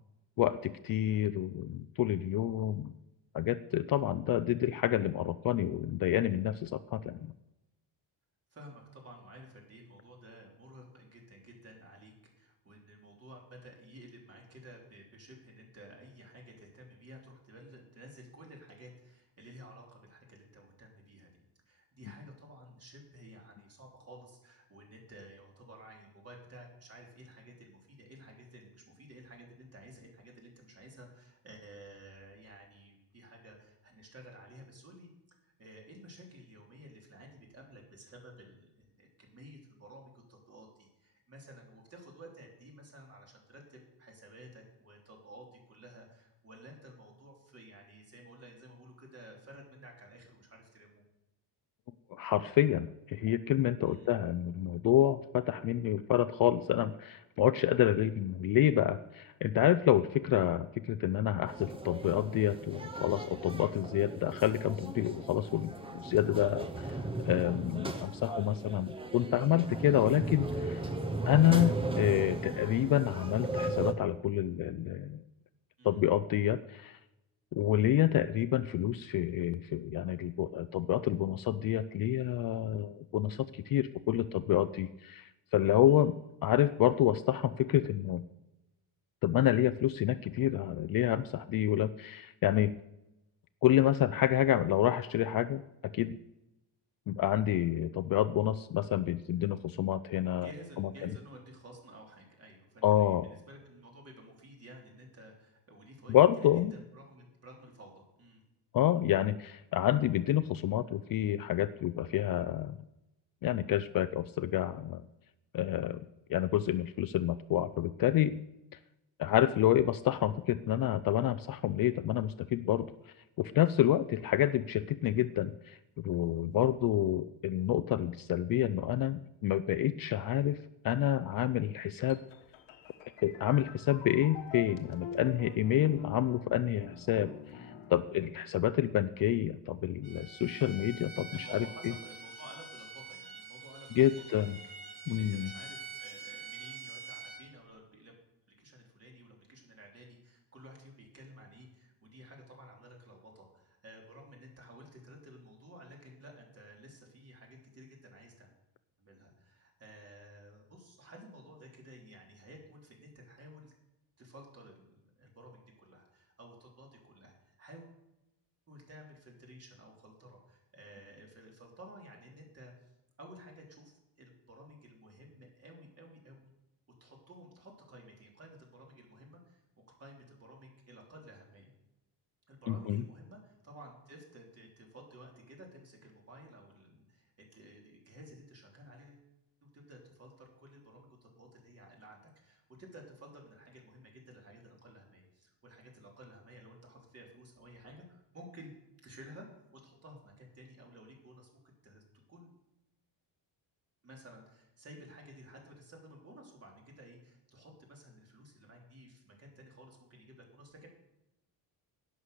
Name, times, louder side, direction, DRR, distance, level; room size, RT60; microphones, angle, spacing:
voice 1, 0.4-2.9 3.3-7.3 52.1-70.8 71.3-75.2 75.8-77.0 77.5-86.1 86.4-88.2 89.2-92.7 93.6-96.2 97.1-100.5 100.8-101.1 102.8-103.2 106.1-106.7 108.7-112.8 113.4-115.0 115.5-116.0 116.3-118.4 119.2-122.9 123.4-125.8 126.0-132.2 133.2-141.7 144.0-144.6 145.1-145.5 182.7-183.0, left 12 dB, 50° left, 13 dB, 0.5 m, -28 dB
voice 2, 8.5-21.3 21.6-51.0 53.9-54.1 75.8-76.0 85.8-86.1 100.3-108.4 140.7-140.9 141.3-144.5 144.9-148.1 148.5-158.5 159.0-163.7 164.2-168.0 168.7-172.7 173.2-176.4 177.0-181.7 182.5-189.2 189.6-198.7 199.0-202.0 202.3-202.5 204.0-210.9, equal, 30° right, 1 dB, 3.4 m, -53 dB
sound 1, 61.5-73.9, right 2 dB, 10° right, 0.8 m, -37 dB
sound 2, 132.1-138.8, left 8 dB, 85° left, 1.3 m, -45 dB
Bowed string instrument, 140.0-147.4, right 4 dB, 65° right, 3.6 m, -46 dB
11.0 x 9.8 x 6.6 m, 0.91 s
cardioid pair, 145°, 45 cm